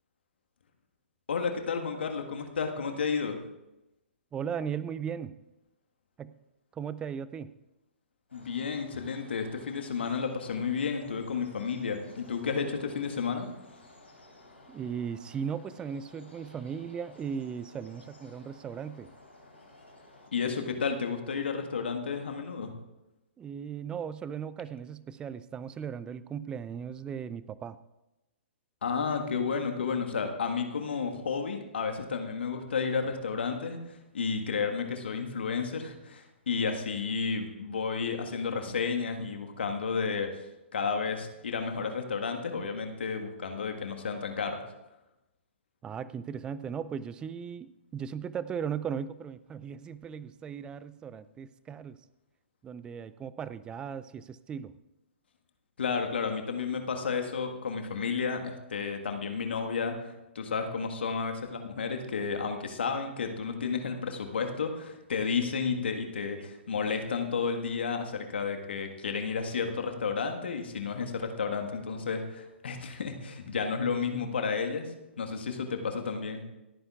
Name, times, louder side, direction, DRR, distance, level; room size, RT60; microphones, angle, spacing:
voice 1, 1.3-3.3 8.3-13.5 20.3-22.7 28.8-40.3 40.7-44.6 55.8-76.4, left 5 dB, 60° left, 5 dB, 1.5 m, -32 dB
voice 2, 4.3-5.4 6.2-6.4 6.7-7.6 14.7-19.1 23.4-27.8 45.8-52.0 52.6-54.7, right 7 dB, 15° right, 17 dB, 0.4 m, -37 dB
sound 1, 8.3-20.3, left 2 dB, 85° left, 3.7 m, -55 dB
27.0 x 9.4 x 2.4 m, 0.95 s
figure-of-eight pair, 120°, 6 cm